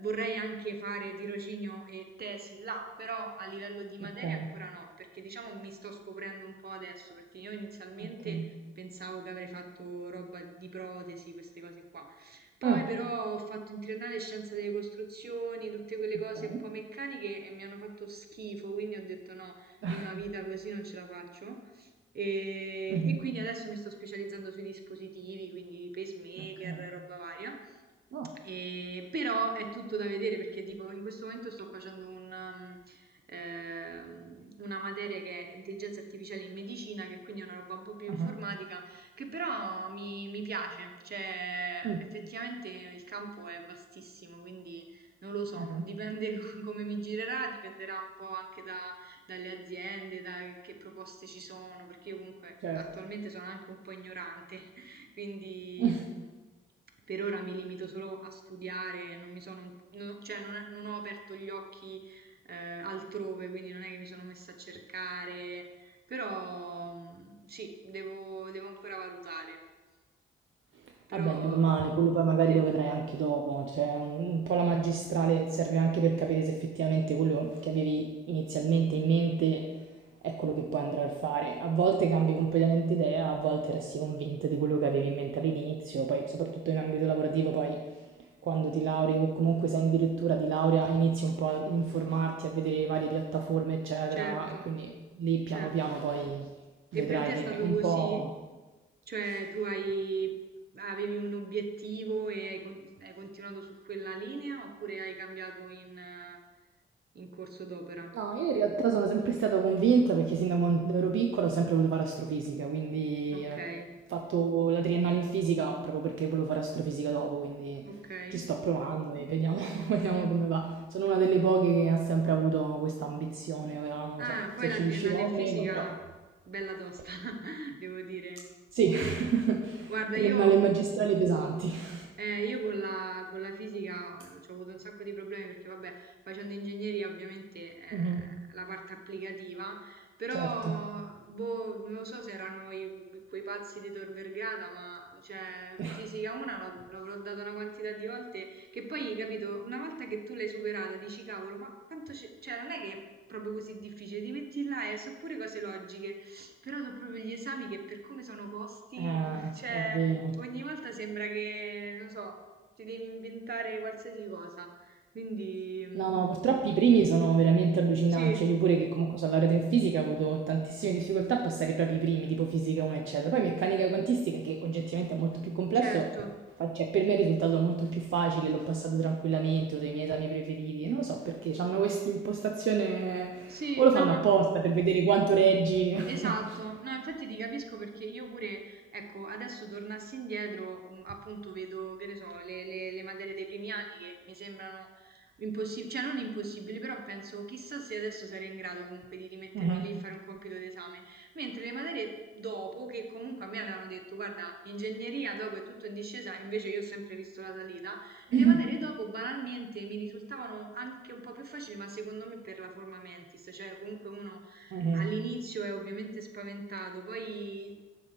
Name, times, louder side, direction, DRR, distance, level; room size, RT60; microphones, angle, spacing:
voice 1, 0.0-8.5 8.8-21.9 22.1-27.6 28.4-56.0 57.1-69.6 71.1-71.7 72.5-72.6 94.1-94.7 95.5-95.7 96.9-98.2 99.1-100.3 100.7-106.4 107.1-108.2 113.3-113.9 117.8-118.5 120.1-120.3 124.2-126.0 126.5-128.4 129.9-130.6 132.2-153.0 153.3-162.4 162.8-166.1 168.1-168.4 175.8-176.3 183.5-184.2 186.0-217.7, right 4 dB, 45° right, 5 dB, 1.0 m, -39 dB
voice 2, 4.0-4.5 8.0-8.4 12.6-12.8 16.5-16.6 19.8-20.1 22.9-23.2 26.6-26.9 28.1-28.3 38.1-38.3 41.8-42.0 45.6-45.8 52.6-52.8 55.8-56.1 71.1-79.9 80.2-88.1 88.4-96.5 96.9-98.3 108.1-113.6 114.1-117.9 118.3-124.2 124.6-125.8 128.7-132.1 137.9-138.2 140.3-140.5 145.8-146.0 159.0-160.3 165.9-176.1 176.6-186.3 199.5-199.9 208.3-208.6 214.7-215.1, right 6 dB, 70° right, 3 dB, 0.5 m, -28 dB
7.1 x 3.4 x 5.8 m, 1.2 s
supercardioid pair, 50°, 21 cm